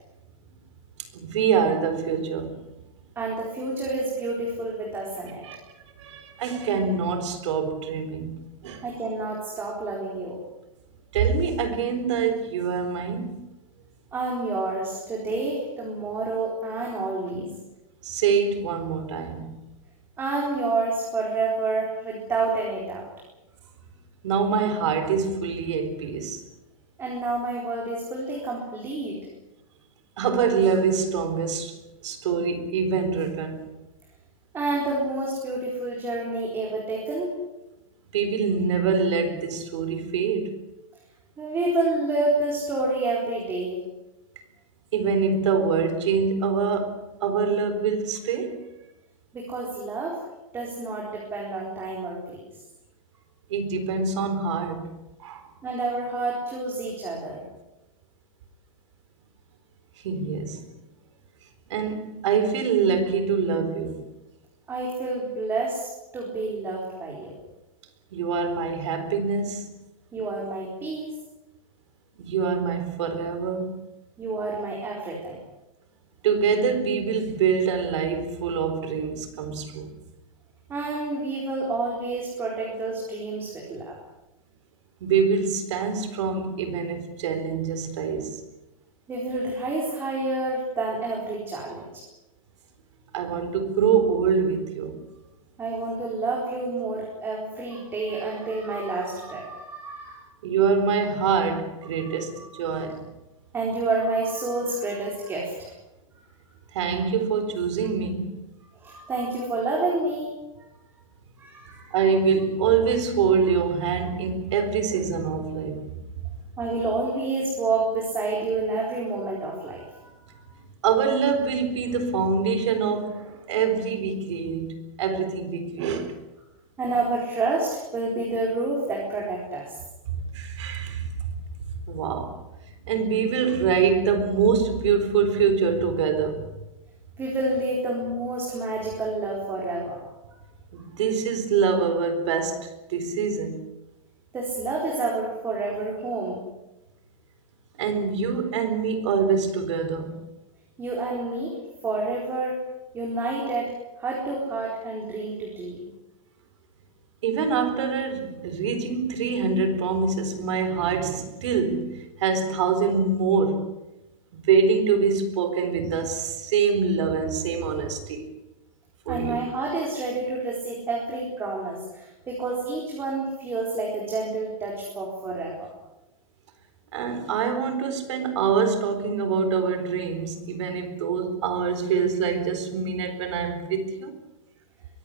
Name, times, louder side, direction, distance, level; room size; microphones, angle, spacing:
voice 1, 1.1-2.6 5.4-5.6 6.0-8.4 8.6-8.8 11.1-13.4 17.4-17.5 18.0-19.6 24.2-26.4 30.2-31.7 32.0-33.7 38.1-40.5 44.9-48.6 53.5-54.9 55.2-55.4 60.0-60.6 61.7-64.0 68.1-69.7 72.2-73.8 76.2-79.9 85.0-88.4 93.1-95.0 100.4-103.0 106.7-108.3 111.9-115.9 120.8-126.1 130.3-131.1 131.9-132.4 132.9-136.4 140.7-143.6 147.8-150.2 157.2-163.6 164.3-168.3 169.1-169.4 176.9-184.1, right 6 dB, 55° right, 4.2 m, -25 dB
voice 2, 3.2-5.4 8.8-10.4 14.1-17.5 20.2-23.1 27.0-29.2 34.5-37.3 41.4-43.8 49.3-50.2 50.5-52.4 55.6-57.4 64.7-67.4 70.1-71.1 74.2-75.4 80.7-84.0 89.1-92.0 95.6-100.2 102.0-102.9 103.5-105.7 108.7-110.6 111.4-111.9 116.6-120.4 126.8-129.7 137.2-140.0 144.3-146.4 150.8-151.5 151.8-152.6 152.9-155.9 169.1-175.7, right 3 dB, 10° right, 4.3 m, -29 dB
23.0 x 17.5 x 9.9 m
supercardioid pair, 175°, 18 cm